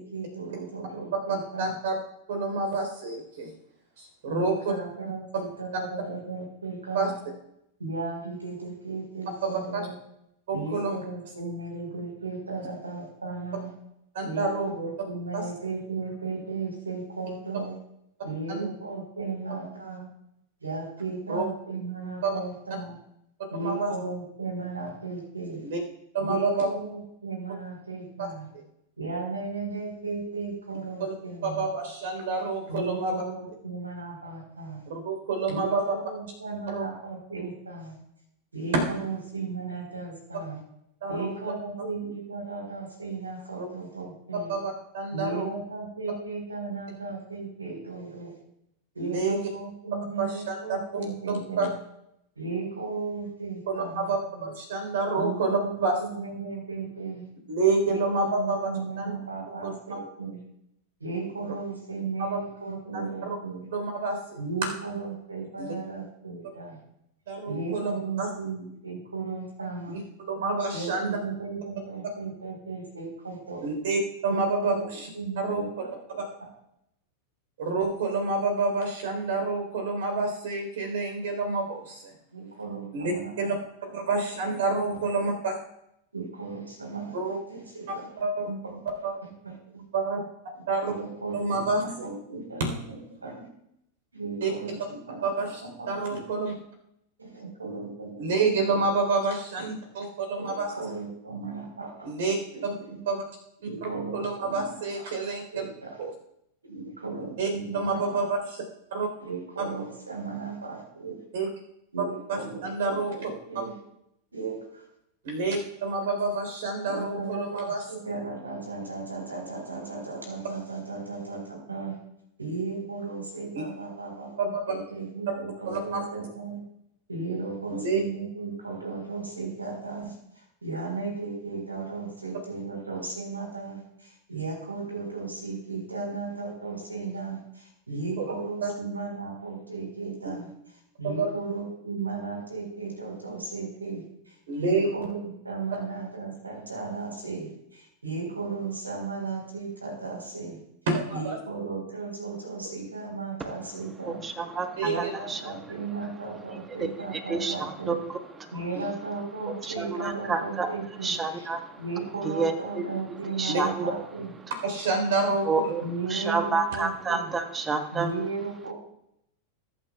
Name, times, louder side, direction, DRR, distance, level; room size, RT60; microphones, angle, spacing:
voice 1, 0.0-1.8 4.3-7.2 7.8-9.9 10.5-13.7 14.2-17.7 18.2-20.1 20.6-23.0 23.5-25.7 26.2-28.5 29.0-31.7 32.7-34.9 35.5-37.9 38.5-40.6 41.1-44.5 45.1-48.4 48.9-51.8 52.4-54.5 55.1-57.3 57.8-60.4 61.0-63.7 64.3-66.8 67.5-70.0 70.7-73.7 74.3-76.5 82.3-83.6 84.0-84.1 84.4-85.2 86.1-88.8 89.2-89.9 90.8-93.5 94.1-96.5 97.2-98.8 99.6-99.8 100.4-102.1 102.5-103.0 103.6-104.8 105.2-105.3 105.5-106.0 106.6-108.2 109.2-111.2 111.9-113.8 114.3-114.8 116.9-122.0 122.4-126.6 127.1-140.5 141.0-150.6 151.1-154.3 154.8-158.0 158.5-161.5 161.8-164.4 165.8-167.3 167.9-168.7, right 4 dB, 80° right, 1 dB, 4.1 m, -35 dB
voice 2, 1.6-1.9 2.3-3.5 4.0-4.5 5.3-5.4 6.9-7.1 9.4-9.8 10.5-11.0 14.1-14.7 15.3-15.4 18.5-18.7 19.5-19.6 21.3-21.4 22.2-22.3 23.6-23.9 25.6-25.8 26.1-26.7 28.2-28.3 31.0-31.1 31.4-33.1 34.9-35.8 36.7-36.8 38.7-38.8 41.0-41.3 43.6-43.7 44.5-45.5 49.0-49.4 50.2-50.6 50.9-51.7 53.7-55.9 57.5-58.7 59.0-59.1 59.6-60.0 62.3-62.4 62.9-63.4 63.7-64.4 65.6-65.7 67.3-67.9 68.2-68.3 69.9-70.0 70.3-71.2 73.6-75.1 75.4-75.6 77.6-82.1 82.9-83.1 83.4-83.5 83.9-85.5 87.1-87.4 88.2-88.6 89.0-89.1 89.9-90.2 90.7-90.9 91.3-91.8 94.4-94.5 95.2-95.6 95.9-96.5 98.2-100.7 102.0-102.4 103.1-103.2 103.8-105.6 106.0-106.1 107.4-108.6 108.9-109.1 111.3-111.5 112.3-113.3 115.2-117.8 123.5-123.6 124.4-124.6 125.7-126.0 127.7-128.0 138.2-138.3 138.6-138.7 140.2-140.3 141.0-141.3 144.5-144.9 150.9-151.4 154.8-155.1 158.7-158.8 164.6-165.7, right 3 dB, 55° right, 4 dB, 3.7 m, -28 dB
voice 3, 154.2-154.7 155.0-155.1 155.3-155.4 157.3-158.0 158.4-158.5 159.6-160.7 161.0-161.6 162.2-162.8 163.4-163.9 165.5-165.8 166.1-168.1, right 4 dB, 20° right, 8 dB, 1.2 m, -28 dB
21.5 x 8.8 x 2.3 m, 0.77 s
figure-of-eight pair, 90°, 0 cm